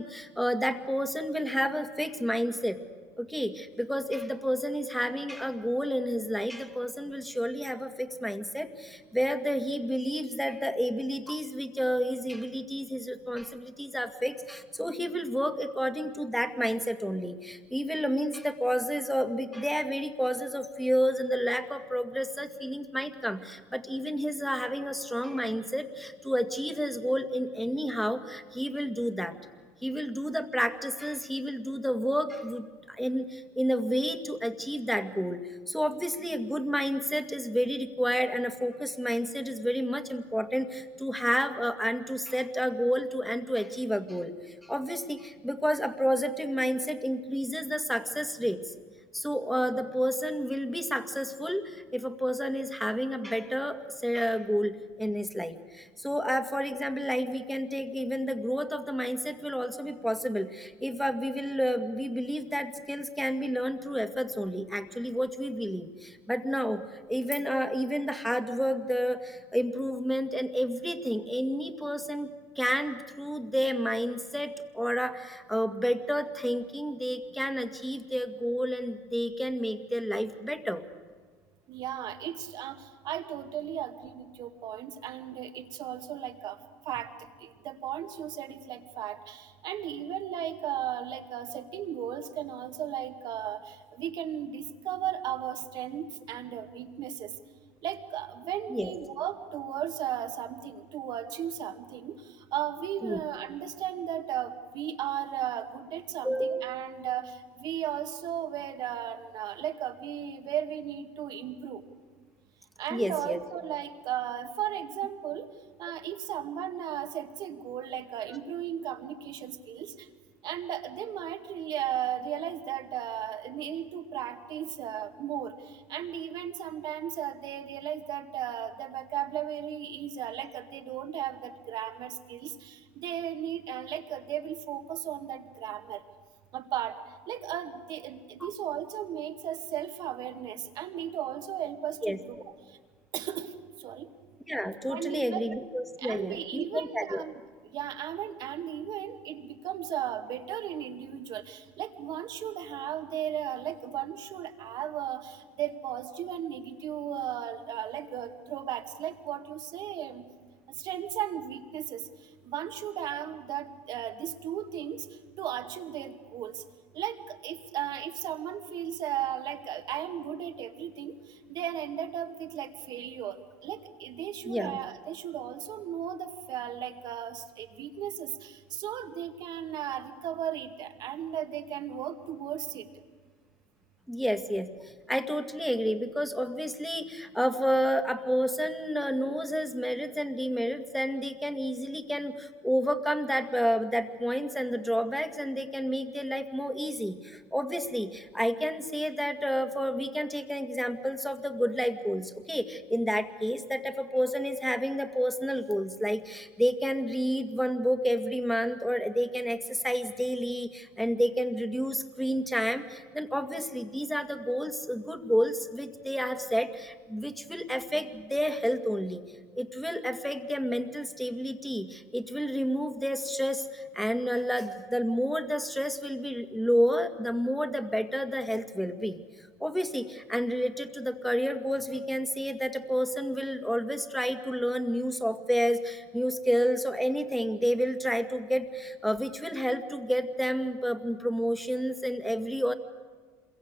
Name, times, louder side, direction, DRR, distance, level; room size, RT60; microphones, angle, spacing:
voice 1, 0.0-2.8 3.2-29.3 29.8-44.3 44.6-48.6 49.1-66.8 67.1-72.3 72.6-80.8 98.7-98.9 103.0-103.2 106.2-106.6 112.9-113.4 138.4-138.5 142.0-142.2 144.5-147.3 174.5-174.8 184.1-219.2 219.6-229.2 229.6-242.7, equal, ahead, 7 dB, 2.1 m, -30 dB
voice 2, 81.7-86.6 86.9-87.1 87.4-97.3 97.8-111.9 112.8-115.5 115.8-120.1 120.4-136.0 136.5-137.0 137.3-142.5 143.1-143.5 143.8-144.1 144.9-145.4 146.0-147.3 147.7-160.3 160.7-162.1 162.4-165.1 165.4-166.6 166.9-182.9, right 10 dB, 60° right, 6 dB, 2.3 m, -35 dB
27.0 x 22.5 x 8.2 m, 1.5 s
supercardioid pair, 100°, 8 cm